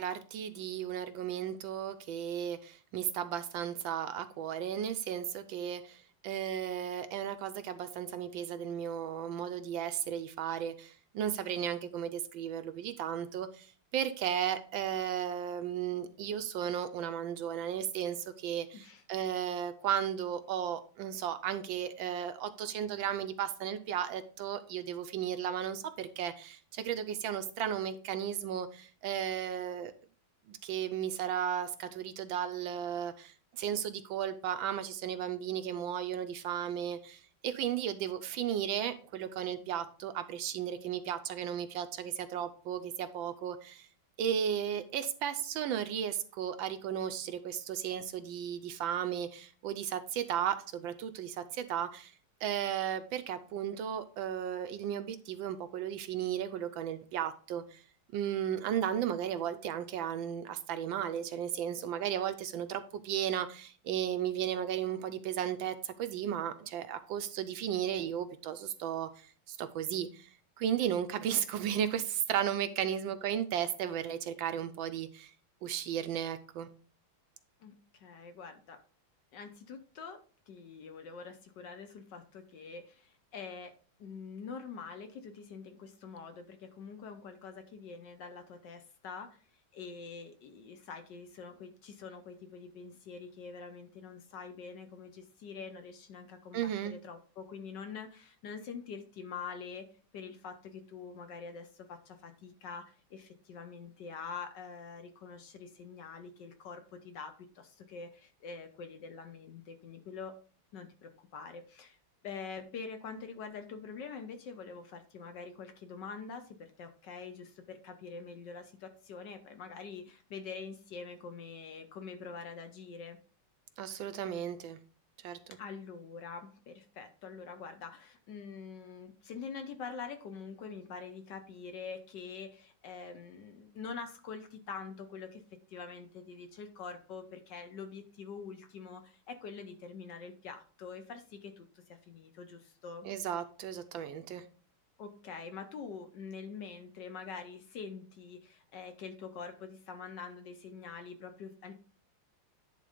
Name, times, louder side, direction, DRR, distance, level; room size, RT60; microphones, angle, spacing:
voice 1, 0.0-29.9 30.5-43.9 44.2-52.1 52.4-57.8 58.1-70.3 70.6-75.3 75.6-76.7 96.5-96.9 123.8-124.8 125.2-125.4 143.0-144.4, right 9 dB, 75° right, 9 dB, 1.2 m, -35 dB
voice 2, 18.7-19.0 72.9-73.0 77.6-78.8 79.3-83.7 84.0-89.4 89.7-99.9 100.1-110.3 110.7-112.0 112.2-123.2 125.5-135.4 135.7-143.1 145.0-151.7, left 5 dB, 65° left, 8 dB, 1.3 m, -45 dB
10.0 x 3.8 x 4.9 m, 0.41 s
omnidirectional pair, 2.3 m